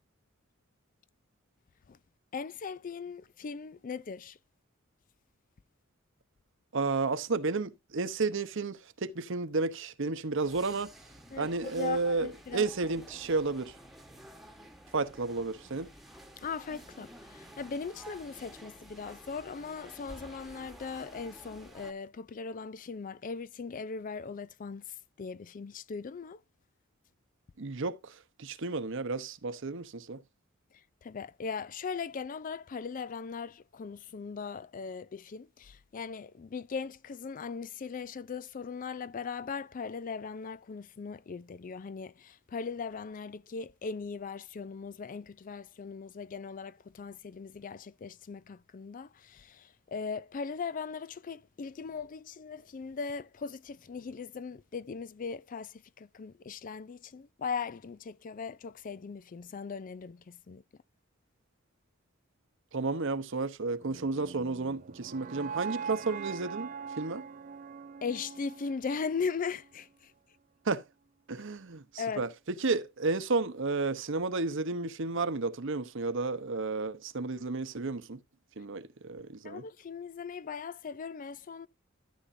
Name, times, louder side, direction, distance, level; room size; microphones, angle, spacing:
voice 1, 2.3-4.4 11.3-11.5 11.7-12.7 16.4-24.9 25.2-26.4 31.0-60.6 68.0-70.1 72.0-72.2 79.4-81.7, left 5 dB, 40° left, 0.4 m, -39 dB
voice 2, 6.7-10.9 11.4-13.8 14.9-15.9 27.6-30.2 62.7-67.2 70.6-70.8 71.3-78.2 78.6-79.6, right 3 dB, 65° right, 0.8 m, -32 dB
lunchtime cafeteria Kantine mittags, 10.4-21.9, right 1 dB, ahead, 1.3 m, -52 dB
sound 1, 63.8-69.9, right 6 dB, 40° right, 0.5 m, -42 dB
13.0 x 8.1 x 2.6 m
head